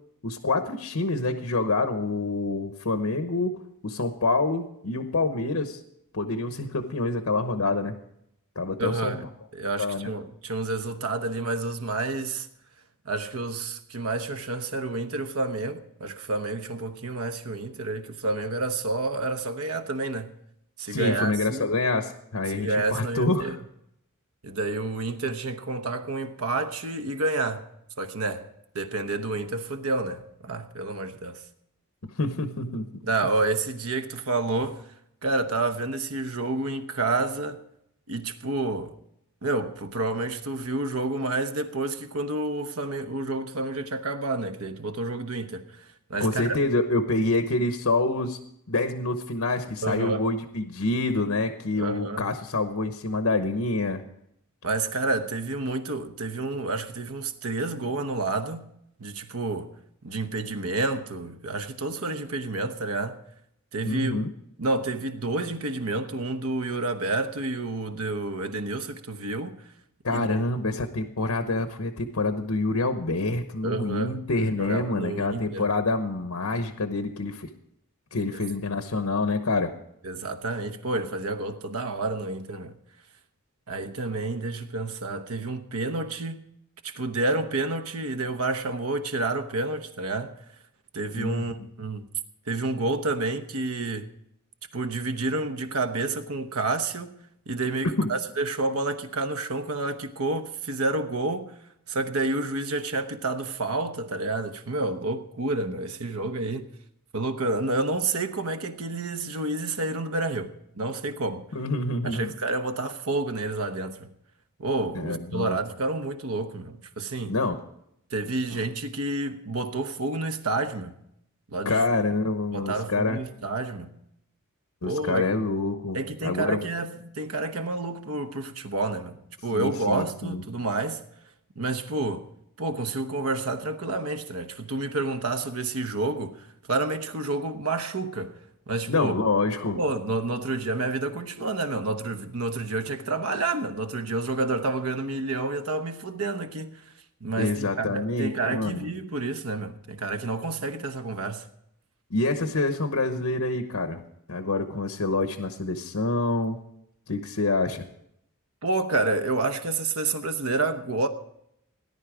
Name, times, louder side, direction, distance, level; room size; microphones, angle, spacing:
voice 1, 0.2-3.5 3.8-5.8 6.1-7.9 8.6-9.1 9.8-10.1 20.9-23.5 32.0-32.9 46.2-48.4 48.7-54.0 63.8-64.3 70.0-77.5 78.1-79.7 91.2-91.4 98.0-98.1 111.5-112.3 114.9-115.6 117.3-117.6 121.6-123.2 124.8-126.0 126.2-126.6 129.5-130.4 138.9-139.8 147.4-148.8 152.1-154.0 154.3-156.6 157.1-157.8, left 2 dB, 70° left, 1.0 m, -26 dB
voice 2, 8.8-9.2 9.5-12.5 13.0-20.3 20.8-21.7 22.5-23.6 24.4-27.7 28.0-28.5 28.7-31.4 33.0-34.8 35.2-37.6 38.1-39.0 39.4-46.6 49.8-50.3 51.8-52.3 54.6-58.7 59.0-59.7 60.0-63.2 63.7-64.3 64.6-69.7 70.1-70.4 73.6-75.7 78.3-78.5 80.0-82.8 83.7-86.4 86.8-90.3 90.9-92.1 92.5-94.1 94.7-101.6 101.9-106.7 107.1-111.5 112.0-114.1 114.6-117.4 118.1-121.0 121.5-121.8 122.5-124.0 124.8-125.3 125.9-131.0 131.6-132.3 132.6-138.4 138.7-139.1 139.7-146.8 147.2-151.5 158.6-161.1, right 2 dB, 85° right, 1.0 m, -29 dB
17.5 x 11.0 x 5.0 m
head